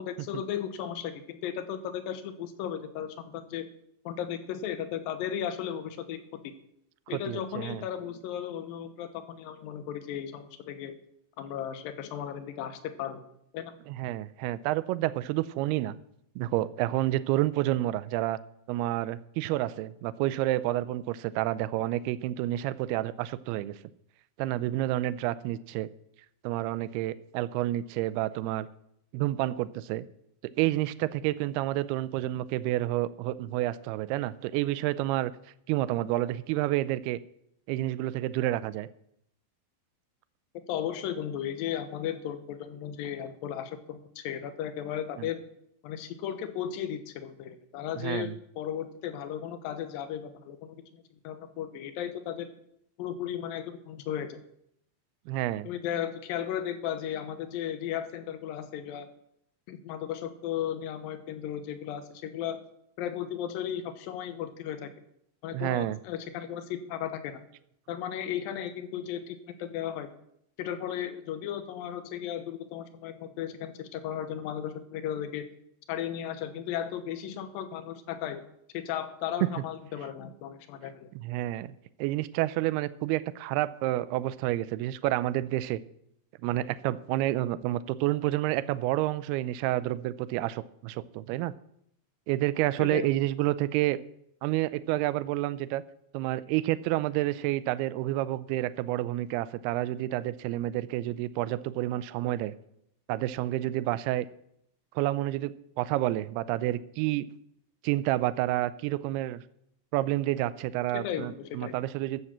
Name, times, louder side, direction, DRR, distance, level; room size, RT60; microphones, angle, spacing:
voice 1, 0.0-3.7 4.1-6.4 7.1-11.0 11.4-13.2 13.5-13.7 40.7-45.4 45.8-52.5 53.0-54.4 55.6-59.1 59.7-62.6 63.0-64.9 65.4-67.4 67.9-70.1 70.6-75.5 75.9-78.4 78.7-81.1 92.8-93.1 110.9-111.8, left 9 dB, 75° left, 10 dB, 2.4 m, -35 dB
voice 2, 7.1-7.8 13.9-16.0 16.4-18.4 18.7-23.8 24.4-25.9 26.4-28.7 29.1-30.0 30.6-35.3 35.7-37.2 37.7-38.9 45.2-45.3 48.0-48.4 55.3-55.7 65.5-66.0 81.2-81.7 82.0-85.8 86.4-91.5 92.3-94.0 94.4-95.8 96.1-102.5 103.1-104.3 105.0-107.2 107.8-109.4 109.9-112.2, right 15 dB, 85° right, 16 dB, 2.5 m, -29 dB
12.5 x 7.9 x 7.3 m, 0.76 s
omnidirectional pair, 4.7 m